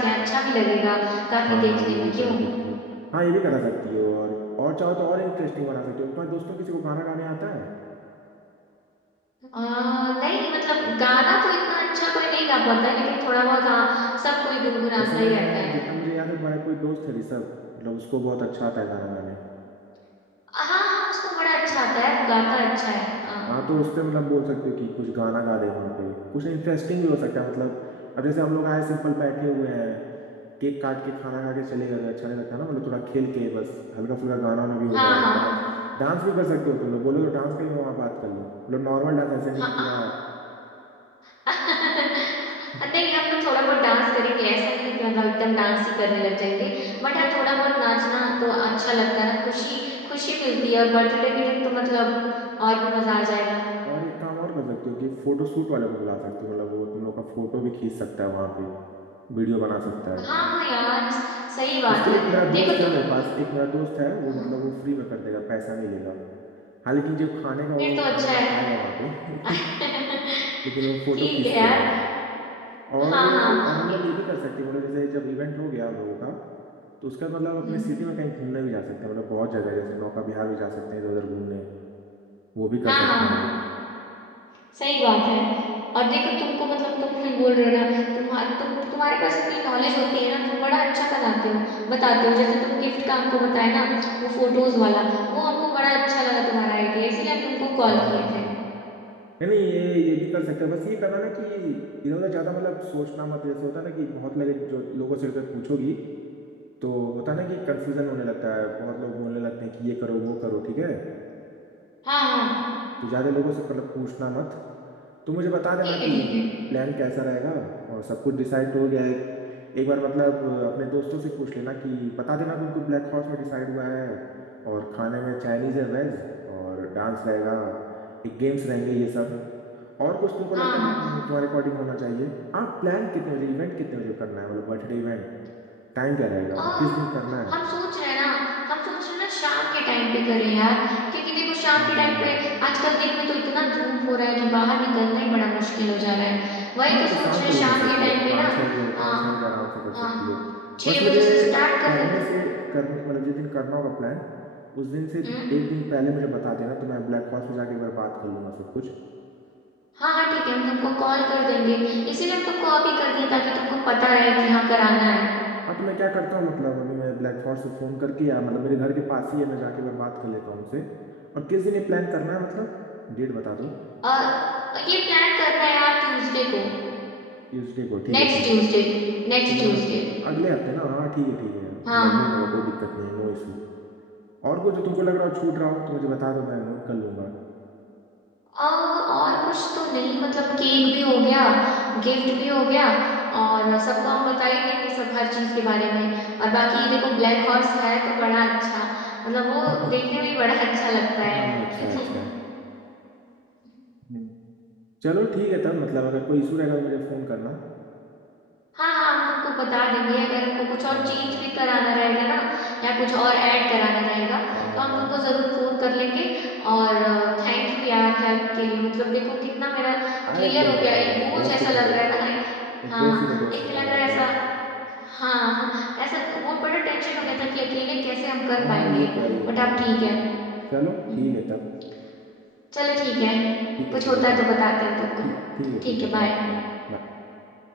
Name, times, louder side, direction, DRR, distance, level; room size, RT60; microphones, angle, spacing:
voice 1, 0.0-2.4 9.5-15.8 20.5-23.4 34.9-35.4 39.6-39.9 41.5-52.2 52.6-53.7 60.2-62.2 62.5-63.0 64.4-64.5 67.8-68.5 69.4-70.5 71.2-71.8 73.0-73.7 77.6-77.9 82.9-83.3 84.8-85.6 85.9-98.4 112.0-112.5 115.8-116.4 130.5-131.0 136.6-136.9 137.5-138.4 138.7-148.5 149.0-149.2 149.9-150.2 150.8-152.1 155.2-155.5 160.0-165.3 174.0-174.3 174.7-176.7 178.1-178.9 179.2-180.0 181.9-182.2 188.5-201.4 201.8-202.1 208.7-222.6 222.9-223.2 223.5-224.4 225.0-229.1 229.5-230.2 231.1-231.3 232.7-233.5 233.9-235.3 235.8-236.4, left 1 dB, 25° left, -3 dB, 1.9 m, -22 dB
voice 2, 1.5-2.4 2.6-2.8 3.1-7.7 15.1-17.4 17.8-19.4 23.5-27.7 28.2-30.0 30.6-33.7 33.9-35.5 36.0-40.1 53.8-58.7 59.3-60.3 62.0-66.2 66.8-69.4 70.6-71.9 72.9-76.4 77.0-81.6 82.6-83.5 97.9-98.5 99.4-106.0 106.8-111.0 113.0-114.5 115.3-116.4 116.7-119.2 119.7-124.2 124.6-126.2 126.5-127.7 128.2-129.3 130.0-135.2 135.9-137.5 141.8-142.4 146.9-149.9 150.2-150.4 150.9-151.5 151.9-154.2 154.7-158.9 165.7-170.8 171.3-172.7 173.1-173.7 177.5-178.6 179.5-179.8 180.2-183.4 184.4-187.3 201.2-202.3 204.1-204.3 205.0-207.6 210.9-211.4 214.5-215.1 220.3-222.0 222.8-224.3 227.2-227.4 228.6-229.7 230.7-231.6 233.8-234.4 235.2-236.6 236.9-237.0, right 2 dB, 75° right, 3 dB, 0.6 m, -26 dB
20.0 x 12.5 x 2.4 m, 2.9 s
head